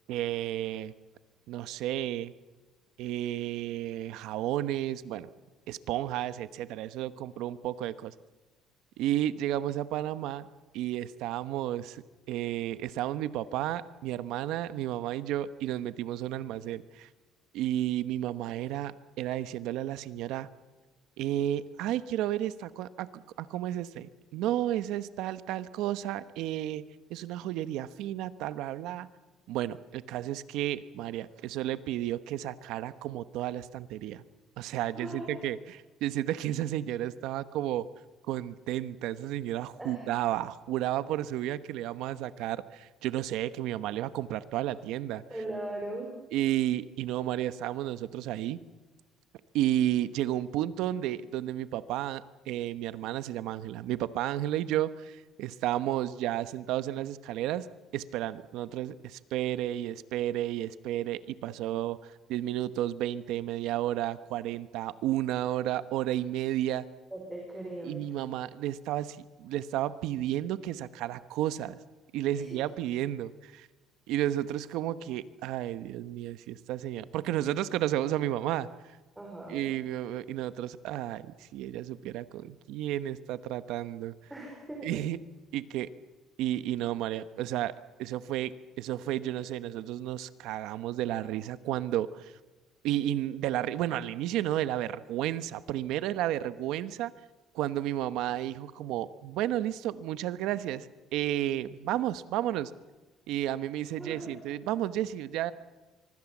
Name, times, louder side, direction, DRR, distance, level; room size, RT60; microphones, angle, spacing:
voice 1, 0.1-0.9 1.5-2.3 3.0-5.3 5.7-8.1 9.0-10.5 10.7-17.1 17.5-20.5 21.2-29.1 29.5-34.2 34.6-37.9 38.3-45.2 46.3-48.6 49.5-57.7 57.9-66.9 67.8-71.8 72.1-73.7 74.1-78.7 79.5-84.1 84.8-85.2 85.5-85.9 86.4-88.5 88.8-92.3 92.8-97.1 97.5-102.7 103.3-105.5, right 13 dB, 80° right, 13 dB, 1.0 m, -32 dB
voice 2, 34.9-35.4 39.8-40.2 45.3-46.1 67.1-68.0 72.3-72.6 79.1-79.7 84.3-84.9 103.9-104.3, right 1 dB, 5° right, 0 dB, 4.9 m, -39 dB
24.5 x 23.5 x 7.3 m, 1.2 s
cardioid pair, 140°, 0 cm